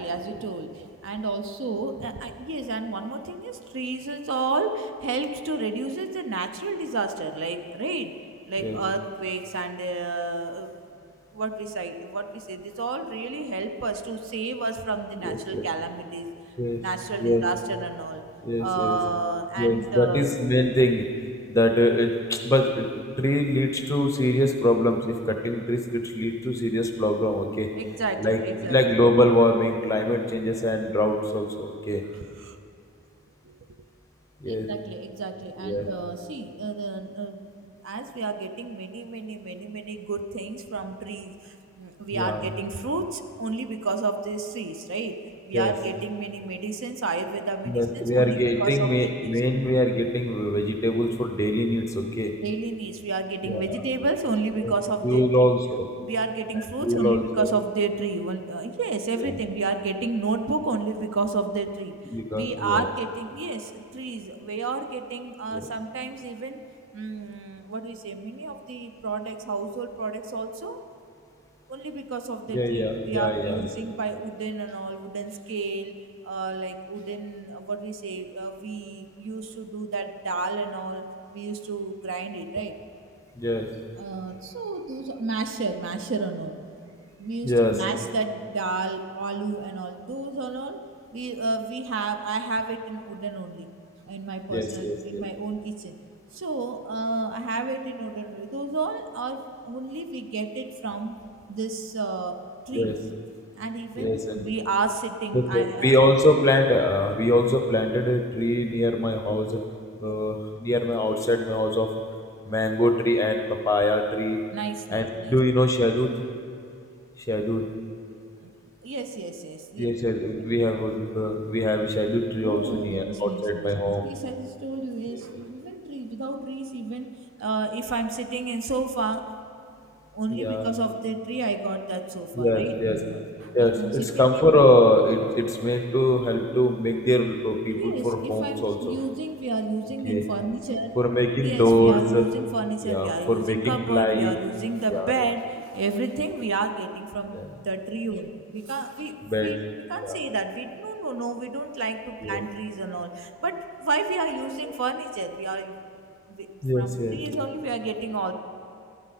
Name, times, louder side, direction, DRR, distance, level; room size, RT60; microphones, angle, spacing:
voice 1, 0.0-8.1 8.5-10.7 11.3-16.3 16.8-18.2 18.6-20.3 27.7-28.8 32.1-32.6 33.4-33.6 34.5-45.2 45.5-49.4 52.4-55.5 56.0-61.9 62.4-66.6 66.9-70.8 71.7-76.0 76.2-82.7 84.0-86.6 87.2-90.8 91.1-93.7 94.1-96.0 96.3-101.1 101.5-103.0 103.6-105.9 110.0-110.2 114.5-115.4 118.4-118.5 118.8-119.9 120.5-120.6 122.4-127.1 127.4-129.3 130.1-134.6 137.7-141.0 141.4-149.6 149.9-155.8 156.3-156.5 156.7-158.3, right 3 dB, 60° right, 9 dB, 0.6 m, -30 dB
voice 2, 15.2-15.7 16.6-16.8 17.2-17.4 18.4-19.0 19.6-21.0 21.5-22.9 23.2-27.7 28.2-28.4 28.7-32.0 34.4-34.7 35.6-35.9 42.1-42.5 45.5-45.7 47.7-52.3 53.4-53.8 54.6-54.7 55.0-55.8 56.8-57.5 59.2-59.3 62.1-62.9 65.5-65.7 72.5-73.7 83.4-83.7 87.4-87.8 94.5-95.2 102.7-102.9 104.0-104.3 105.3-109.6 110.0-111.9 112.5-114.4 114.9-116.1 117.2-117.7 119.8-124.1 130.3-130.7 132.4-133.0 133.5-138.9 140.0-140.2 141.0-142.2 142.8-144.4 144.9-145.3 147.3-147.4 149.3-149.5 150.0-150.2 152.2-152.4 156.6-157.2, left 1 dB, 15° left, 5 dB, 0.6 m, -23 dB
12.5 x 11.5 x 4.1 m, 2.4 s
head